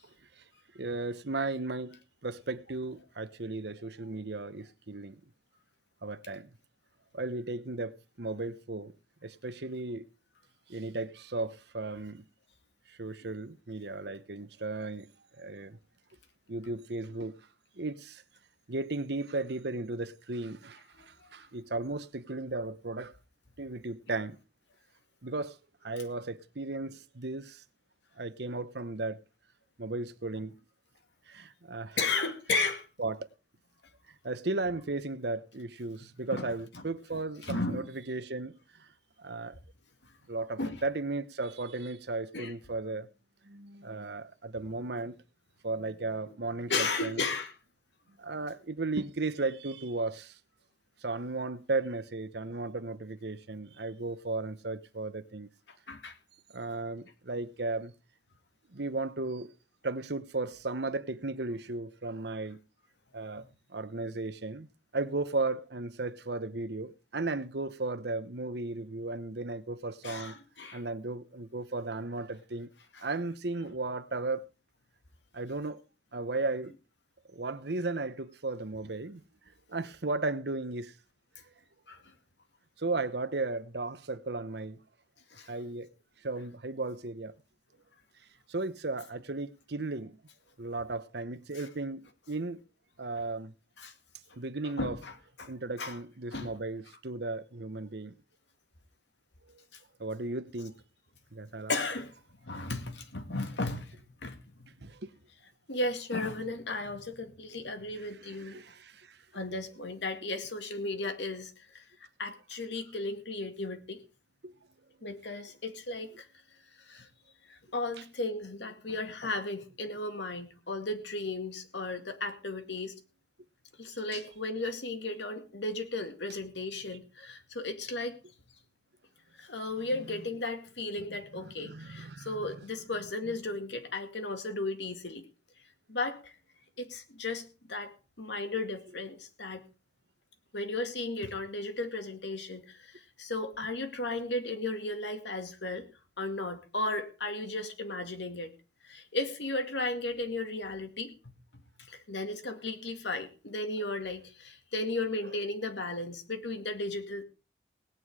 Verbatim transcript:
Yes, my in my perspective, actually, the social media is killing our time. While we taking the mobile phone, especially any types of um, social media like Insta, uh, YouTube, Facebook, it's getting deeper, deeper into the screen. It's almost killing our productivity time because I was experienced this. I came out from that mobile scrolling uh, part. Uh, still, I'm facing that issues because I look for some notification. Uh, lot of thirty minutes or forty minutes I spend for the uh, at the moment for like a morning session. Uh, it will increase like two two hours. So unwanted message, unwanted notification. I go for and search for the things. Um, like um, we want to troubleshoot for some other technical issue from my uh, organization. I go for and search for the video and then go for the movie review and then I go for song and then do go for the unwanted thing. I'm seeing whatever. I don't know uh, why I what reason I took for the mobile and what I'm doing is so I got a dark circle on my high some eyeballs area. So it's uh, actually killing a lot of time. It's helping in um, beginning of introduction these mobiles to the human being. So what do you think, Gasala? Yes, Shravan, and I also completely agree with you on this point that yes, social media is actually killing creativity because it's like all the things that we are having in our mind, all the dreams or the activities. So, like when you're seeing it on digital presentation, so it's like uh, we are getting that feeling that okay, so this person is doing it, I can also do it easily. But it's just that minor difference that when you're seeing it on digital presentation, so are you trying it in your real life as well or not, or are you just imagining it? If you are trying it in your reality, then it's completely fine. Then you're like, then you're maintaining the balance between the digital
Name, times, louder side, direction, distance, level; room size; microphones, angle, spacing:
voice 1, 0.7-2.0 2.2-5.2 6.0-6.5 7.1-8.9 9.2-10.1 10.7-12.3 12.9-15.1 15.4-15.8 16.5-17.4 17.8-18.2 18.7-23.1 23.6-24.4 25.2-25.6 25.8-27.6 28.2-29.2 29.8-30.6 31.3-32.0 33.0-33.3 34.2-38.5 39.2-39.6 40.3-43.1 43.4-45.2 45.6-47.2 48.2-50.4 51.0-55.5 56.5-57.9 58.7-59.5 59.8-62.6 63.1-63.4 63.7-64.7 64.9-70.4 70.7-72.7 73.0-74.4 75.3-75.8 76.1-76.7 77.3-79.2 79.7-80.9 82.8-84.8 85.5-85.9 86.2-87.3 88.5-90.2 90.6-92.6 93.0-93.5 94.3-95.0 95.5-98.2 99.5-99.6 100.0-100.8 101.3-101.7 104.8-105.1 108.0-109.2 114.4-114.6 124.1-124.2 130.1-130.2 131.4-132.4 133.2-133.4 155.2-155.3, right 3 dB, 65° right, 1.0 m, -35 dB
voice 2, 32.0-32.9 36.3-36.5 37.4-37.9 40.6-40.8 42.3-42.5 46.7-47.5 55.9-56.1 63.4-63.5 70.0-70.8 81.9-82.0 85.3-85.5 91.5-91.6 93.8-93.9 94.6-95.5 95.8-96.0 96.3-96.5 101.7-102.1 102.4-104.0 104.2-104.4 105.7-108.6 109.3-111.8 112.2-114.0 115.0-116.3 116.9-117.1 117.5-122.9 123.8-128.2 129.4-135.3 135.9-136.3 136.8-137.9 138.2-139.6 140.5-145.9 146.2-148.5 148.9-151.1 151.9-157.2, left 2 dB, 75° left, 2.2 m, -35 dB
18.0 x 9.5 x 4.9 m
head